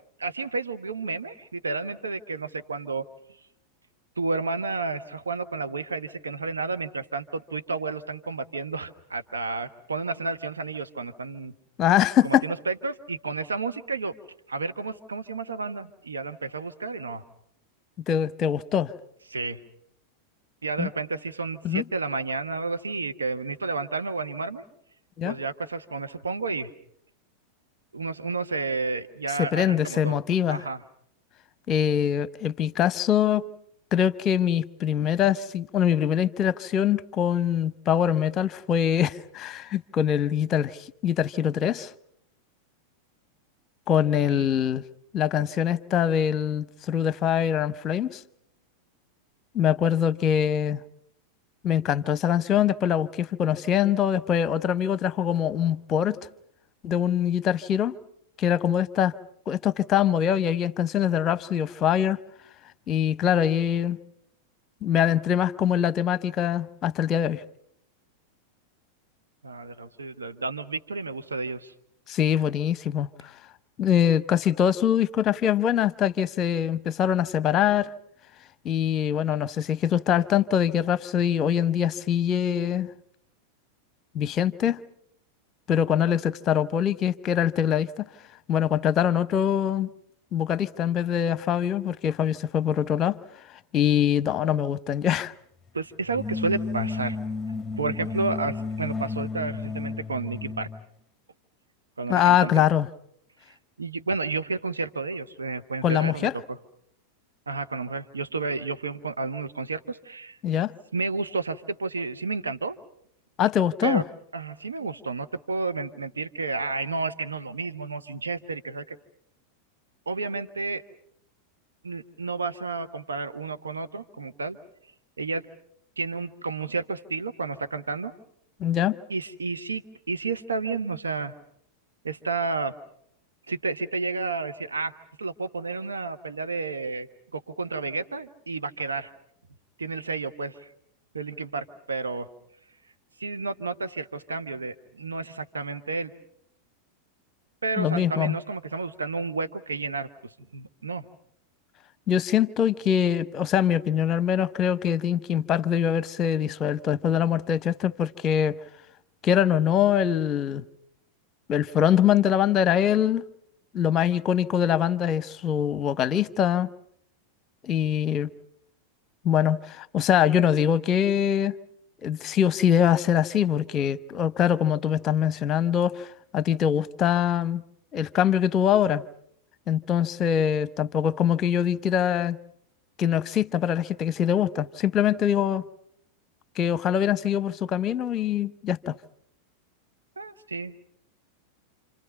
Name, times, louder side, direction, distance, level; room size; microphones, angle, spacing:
voice 1, 0.2-3.0 4.2-11.5 12.2-14.1 14.5-17.2 19.3-19.6 20.6-24.6 25.2-26.7 27.9-30.2 30.5-30.8 44.3-44.5 69.4-71.7 84.6-84.7 95.7-97.2 97.8-100.7 102.0-102.6 103.8-106.6 107.5-110.4 110.9-112.8 113.8-114.0 114.3-119.0 120.1-120.8 121.8-124.6 125.2-125.4 126.0-128.1 129.1-129.8 130.1-131.3 132.0-132.7 133.5-134.9 135.2-137.1 137.3-139.1 139.8-140.7 141.1-142.3 143.2-146.1 147.6-150.1 150.4-151.0 190.2-190.7, right 3 dB, 75° right, 1.2 m, -31 dB
voice 2, 11.8-12.4 18.1-18.9 20.8-20.9 21.6-21.8 25.2-25.3 29.4-30.6 31.7-33.4 33.9-41.9 43.9-44.8 45.1-48.2 49.5-50.8 51.6-56.2 56.8-58.0 58.4-59.1 59.5-62.2 62.9-64.0 64.8-67.4 72.1-73.1 73.8-77.9 78.6-82.9 84.1-84.8 85.7-88.1 88.5-89.9 90.3-93.2 93.7-95.3 102.1-102.9 105.8-106.3 110.4-110.7 113.4-114.0 128.6-129.0 147.8-148.4 152.1-158.6 159.2-160.7 161.5-163.2 163.7-166.7 167.6-168.3 169.2-171.5 172.0-176.1 176.3-177.6 177.9-179.0 179.7-182.4 183.0-185.6 186.6-189.0, left 9 dB, 30° left, 0.9 m, -23 dB
sound 1, 96.1-100.8, left 4 dB, 15° left, 1.2 m, -32 dB
28.5 x 28.0 x 5.5 m
figure-of-eight pair, 90°, 0 cm